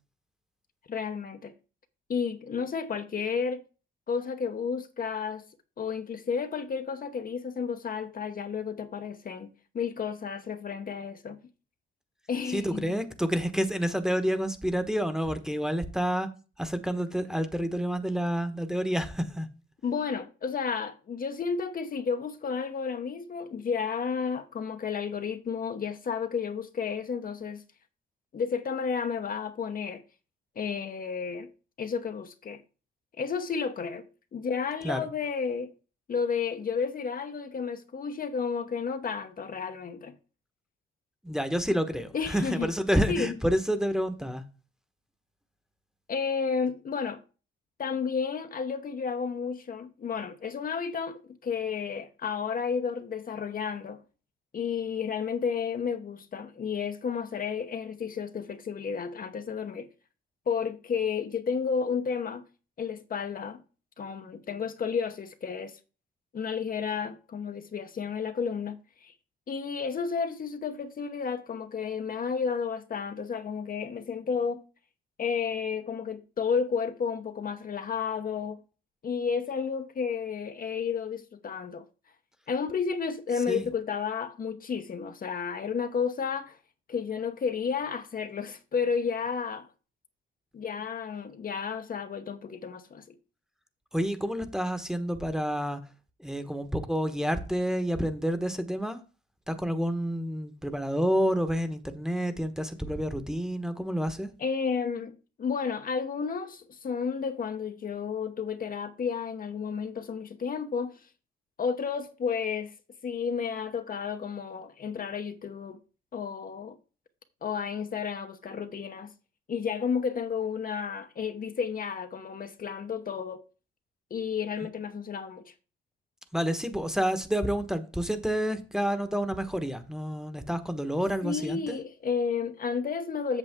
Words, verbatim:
realmente. Y no sé, cualquier cosa que buscas o inclusive cualquier cosa que dices en voz alta, ya luego te aparecen mil cosas referente a eso. Sí, ¿tú crees? ¿Tú crees que es en esa teoría conspirativa o no? Porque igual está acercándote al territorio más de la, la teoría. Bueno, o sea, yo siento que si yo busco algo ahora mismo, ya como que el algoritmo ya sabe que yo busqué eso, entonces de cierta manera me va a poner eh, eso que busqué. Eso sí lo creo. Ya lo Claro. de lo de yo decir algo y que me escuche, como que no tanto realmente. Ya, yo sí lo creo. Por eso te, Sí, por eso te preguntaba. Eh, bueno, también algo que yo hago mucho, bueno, es un hábito que ahora he ido desarrollando y realmente me gusta y es como hacer e- ejercicios de flexibilidad antes de dormir, porque yo tengo un tema en la espalda, con, tengo escoliosis, que es una ligera como desviación en la columna y esos ejercicios de flexibilidad como que me han ayudado bastante, o sea, como que me siento eh, como que todo el cuerpo un poco más relajado y es algo que he ido disfrutando. En un principio eh, me Sí, dificultaba muchísimo, o sea, era una cosa que yo no quería hacerlos, pero ya, ya, ya se ha vuelto un poquito más fácil. oye, ¿y cómo lo estás haciendo para eh, como un poco guiarte y aprender de ese tema? ¿Estás con algún preparador o ves en internet, tienes- te haces tu propia rutina? ¿Cómo lo haces? Em, bueno, algunos son de cuando yo tuve terapia en algún momento hace mucho tiempo. Otros, pues sí me ha tocado como entrar a YouTube o, o a Instagram a buscar rutinas y ya como que tengo una eh, diseñada, como mezclando todo y realmente me ha funcionado mucho. Vale, sí, pues, o sea, eso te iba a preguntar. ¿Tú sientes que has notado una mejoría? ¿No estabas con dolor o algo así antes? Sí, em, antes me dolía.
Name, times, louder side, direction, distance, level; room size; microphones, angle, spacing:
voice 1, 0.9-1.5 2.1-3.6 4.1-5.4 5.8-11.4 12.3-13.0 19.8-27.6 28.3-30.0 30.6-31.5 31.8-32.6 33.2-34.1 34.3-35.7 36.1-40.1 42.1-42.7 43.1-43.3 46.1-47.2 47.8-54.0 54.5-59.9 60.5-62.4 62.8-63.6 64.0-65.8 66.3-69.1 69.5-74.6 75.2-78.6 79.0-81.8 82.5-86.6 86.9-89.7 90.5-93.1 104.4-111.1 111.6-112.7 113.0-115.8 116.1-116.8 117.4-119.1 119.5-123.4 124.1-125.5 131.2-133.4, left 6 dB, 45° left, 0.9 m, -32 dB
voice 2, 12.5-16.3 16.6-19.5 34.8-35.0 41.2-44.4 83.5-83.7 93.9-95.8 96.2-99.0 99.5-104.3 126.3-131.8, equal, 5° right, 1.1 m, -29 dB
8.3 x 6.8 x 3.6 m
cardioid pair, 90°, 20 cm